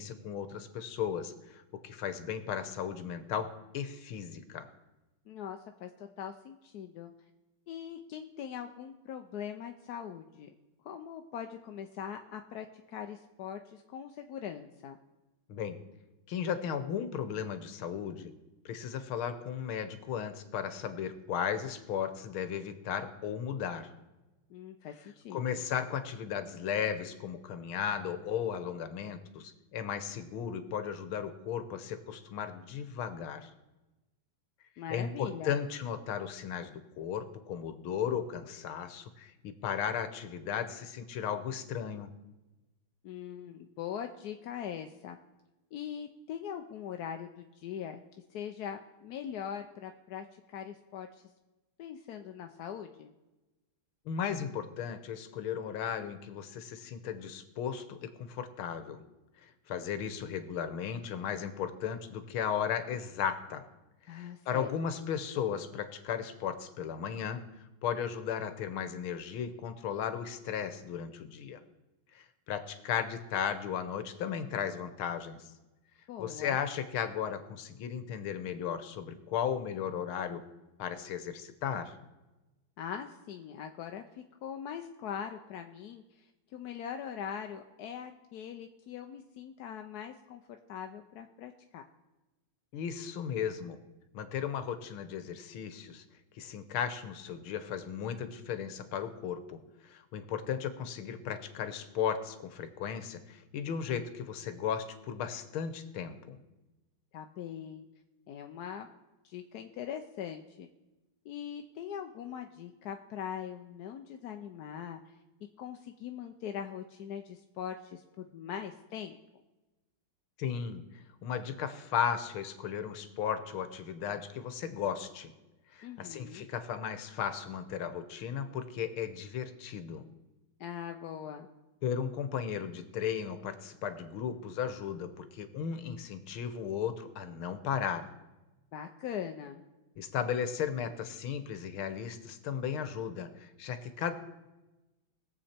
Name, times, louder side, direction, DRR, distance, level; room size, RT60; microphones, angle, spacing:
voice 1, 0.0-4.7 15.5-15.8 16.3-18.3 18.7-23.9 25.3-33.5 34.9-42.1 54.1-59.0 59.4-63.7 64.1-67.4 67.8-71.6 72.1-75.5 76.2-80.4 80.8-82.0 92.7-93.8 94.1-96.0 96.3-106.4 120.4-125.3 125.7-130.1 131.8-138.1 140.0-144.1, left 8 dB, 85° left, 11 dB, 1.8 m, -35 dB
voice 2, 5.3-7.1 7.7-10.5 10.8-15.0 24.5-25.6 34.8-35.6 43.0-45.2 45.7-48.0 48.3-51.2 51.8-53.1 64.1-64.7 76.1-76.6 82.8-86.3 86.5-90.4 90.7-91.8 107.1-107.8 108.3-108.9 109.2-110.7 111.2-115.2 115.6-119.2 125.8-126.5 130.6-131.5 138.7-139.6, left 8 dB, 65° left, 5 dB, 1.0 m, -41 dB
21.0 x 7.7 x 4.3 m, 1.1 s
omnidirectional pair, 2.2 m